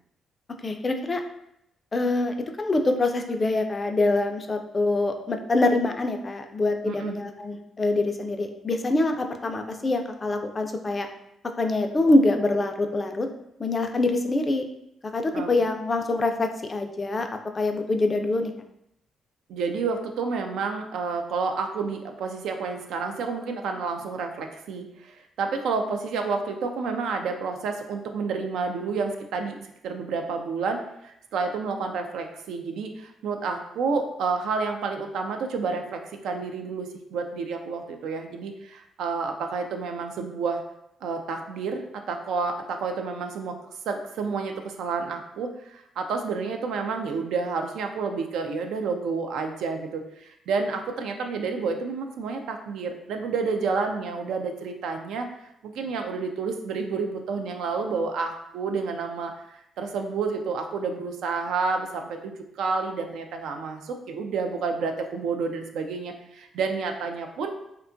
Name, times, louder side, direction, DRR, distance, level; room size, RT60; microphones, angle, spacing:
voice 1, 0.6-1.2 1.9-11.1 11.6-13.3 13.6-14.7 15.1-17.3 17.5-18.5, left 2 dB, 35° left, 5 dB, 0.3 m, -25 dB
voice 2, 6.8-7.2 15.3-15.6 19.5-29.6 29.8-40.6 41.0-55.3 55.6-67.5, right 4 dB, 80° right, 4 dB, 0.3 m, -30 dB
2.8 x 2.2 x 2.5 m, 0.79 s
supercardioid pair, 65°, 0 cm